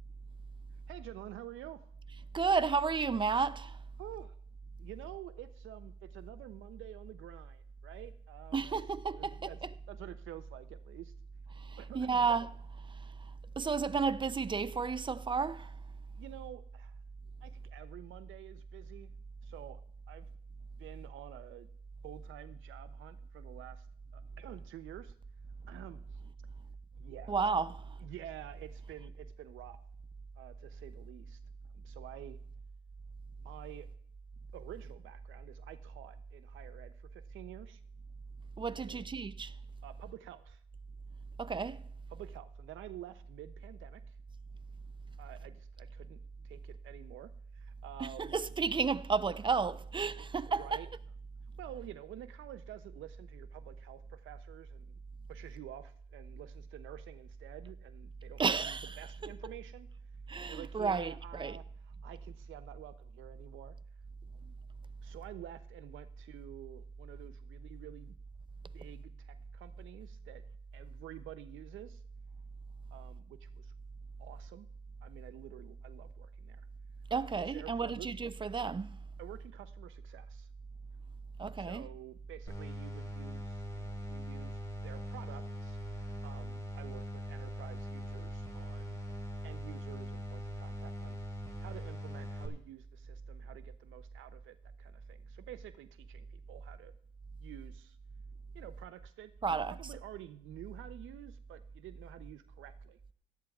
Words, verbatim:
Hey, Janlyn, how are you? Good. How are you, Matt? Oh, you know, it's um, it's another Monday on the grind, right? Um, that's that's what it feels like, at least. Yeah. So has it been a busy day for you so far? You know, I think every Monday is busy. So I've been on a full-time job hunt for the last uh, two years. Um, yeah, Wow. yeah, it's been it's been rough, uh, to say the least. Um, so I my original background is I taught in higher ed for fifteen years, What did you teach? uh, public health, Okay. public health, and then I left mid-pandemic. I, I just I couldn't take it anymore. Um, Speaking of public health. right? Well, you know, when the college doesn't listen to your public health professors and pushes you off and listens to nursing instead, and they don't give you the best information, you're like, yeah, Right, right. uh, I can see I'm not welcome here anymore. So I left and went to one of those really, really big tech companies that everybody uses, um, which was awesome. I mean, I literally, I loved working there. I was Okay. there And for what a did you do for them? I worked in customer success. Okay. So basically, you would use you use their products. Um, I work with enterprise users on end users and points of contact on how to implement, how to use the system, how to get the most out of it, that kind of thing. So basically, teaching people how to use, you know, products that you Products. probably already knew how to use, but you didn't know how to use correctly.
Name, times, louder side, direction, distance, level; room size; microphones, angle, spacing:
voice 1, 0.9-1.8 4.0-4.3 4.8-8.8 9.2-11.1 11.8-12.3 16.2-17.0 17.4-19.1 19.4-19.8 20.1-20.3 20.8-21.7 22.0-23.9 24.1-25.1 25.7-26.2 27.0-27.5 28.0-29.8 30.4-31.4 31.7-32.4 33.4-33.9 34.5-37.8 38.7-39.2 39.8-40.6 42.1-44.2 45.2-46.2 46.4-48.5 50.2-50.9 51.6-55.0 55.3-59.9 60.5-63.8 64.3-64.6 65.0-68.2 68.7-70.4 70.7-72.0 72.9-73.7 74.2-74.7 75.0-76.7 77.2-78.1 79.2-80.5 81.6-85.8 86.2-89.0 89.4-91.2 91.6-96.9 97.4-98.0 98.5-103.0, right 12 dB, 80° right, 0.5 m, -50 dB
voice 2, 2.3-3.7 8.5-9.3 11.7-12.5 13.6-15.7 27.3-27.8 38.6-39.5 41.4-41.8 48.0-50.8 58.4-58.9 60.3-61.5 77.1-78.9 81.4-81.8 99.4-99.7, right 5 dB, 25° right, 0.4 m, -32 dB
sound 1, 82.5-92.5, equal, 15° left, 3.2 m, -42 dB
17.5 x 12.5 x 2.3 m
cardioid pair, 90°, 20 cm